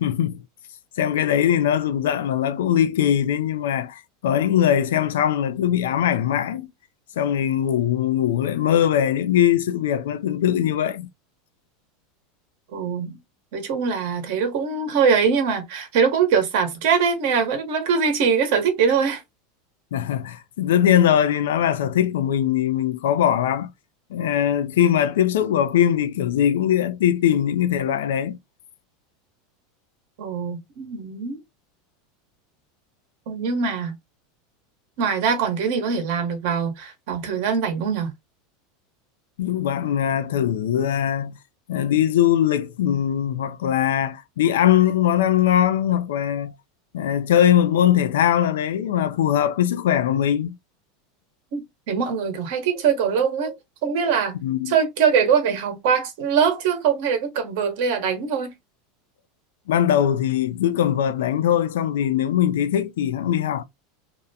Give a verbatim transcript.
Xem cái đấy thì nó rùng rợn mà nó cũng ly kỳ, thế nhưng mà có những người xem xong là cứ bị ám ảnh mãi, xong rồi ngủ ngủ lại mơ về những cái sự việc nó tương tự như vậy. Ồ, nói chung là thấy nó cũng hơi ấy, nhưng mà thấy nó cũng kiểu xả stress ấy, nên là vẫn vẫn cứ duy trì cái sở thích đấy thôi. Tất nhiên rồi, thì nó là sở thích của mình thì mình khó bỏ lắm. Ờ, khi mà tiếp xúc vào phim thì kiểu gì cũng đi, đi tìm những cái thể loại đấy. Ồ. Ừm. Ồ, nhưng mà ngoài ra còn cái gì có thể làm được vào vào thời gian rảnh không nhở? Nhưng bạn à, thử à, à, đi du lịch, ừ, hoặc là đi ăn những món ăn ngon, hoặc là à, chơi một môn thể thao nào đấy mà phù hợp với sức khỏe của mình. Thấy mọi người kiểu hay thích chơi cầu lông ấy, không biết là Ừ. chơi chơi cái có phải học qua lớp trước không, hay là cứ cầm vợt lên là đánh thôi? Ban đầu thì cứ cầm vợt đánh thôi, xong thì nếu mình thấy thích thì hẵng đi học.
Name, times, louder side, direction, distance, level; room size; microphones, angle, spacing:
voice 1, 0.0-0.4 1.0-6.7 7.2-11.1 19.9-23.7 24.1-28.4 39.4-41.3 41.7-46.5 46.9-50.6 54.4-54.7 59.7-63.6, left 10 dB, 80° left, 0.4 m, -21 dB
voice 2, 12.7-13.2 13.5-19.2 30.2-31.4 33.3-33.9 35.0-38.1 51.5-53.5 53.8-54.3 54.7-58.5, right 6 dB, 70° right, 0.9 m, -22 dB
2.5 x 2.2 x 2.7 m
hypercardioid pair, 105°, 0 cm